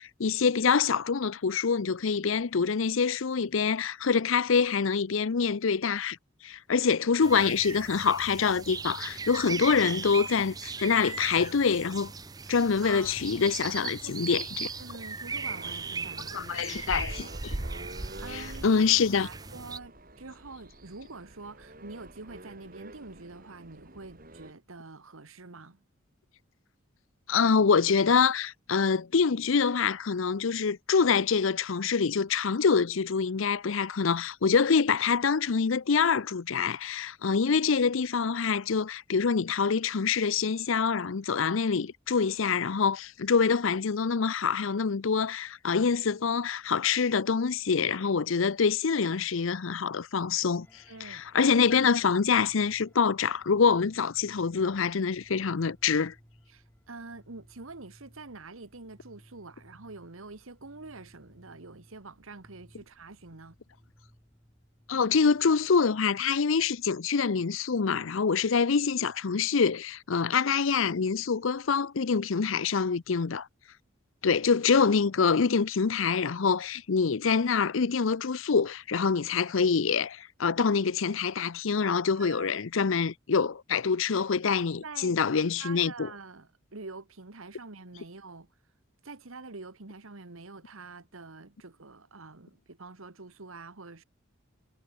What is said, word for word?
一些比较小众的图书，你就可以一边读着那些书，一边喝着咖啡，还能一边面对大海。而且图书馆也是一个很好拍照的地方，有很多人都在在那里排队，然后专门为了取一个小小的景点，这样。嗯，图书馆我也挺感兴我也挺感兴趣。嗯，是的。说之后，如果说你有机会在那边定居的话，你会觉得合适吗？嗯，我觉得，呃，定居的话，可能就是住在这个城市里，就长久的居住应该不太可能。我觉得可以把它当成一个第二住宅，呃，因为这个地方的话，就比如说你逃离城市的喧嚣，然后你走到那里住一下，然后周围的环境都那么好，还有那么多呃燕四风好吃的东西，然后我觉得对心灵是一个很好的放松。嗯，而且那边的房价现在是暴涨，如果我们早期投资的话，真的是非常的值。呃，你请问你是在哪里订的住宿啊？然后有没有一些攻略什么的，有一些网站可以去查询呢？哦，这个住宿的话，它因为是景区的民宿嘛，然后我是在微信小程序，呃，阿那亚民宿官方预订平台上预订的。对，就只有那个预订平台，然后你在那儿预订了住宿，然后你才可以呃到那个前台大厅，然后就会有人专门有摆渡车会带你进在到园区其他内部。的旅游平台上面没有，在其他的旅游平台上面没有它的这个呃，比方说住宿啊，或者是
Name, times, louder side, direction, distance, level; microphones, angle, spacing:
voice 1, 0.0-6.2 6.4-12.1 12.5-14.7 16.3-17.6 18.3-19.3 27.3-56.1 64.9-73.5 74.2-86.1, left 5 dB, 75° left, 0.6 m, -25 dB
sound 1, 7.2-19.8, right 4 dB, 20° right, 0.6 m, -38 dB
voice 2, 12.8-13.2 13.8-14.1 14.8-16.9 17.9-25.8 50.9-51.2 56.5-63.6 81.7-81.8 82.1-82.5 84.8-88.5 89.0-94.0, right 3 dB, 85° right, 1.6 m, -46 dB
sound 2, 15.3-24.5, right 2 dB, 45° right, 4.7 m, -49 dB
sound 3, 50.6-65.9, equal, 10° left, 3.9 m, -60 dB
head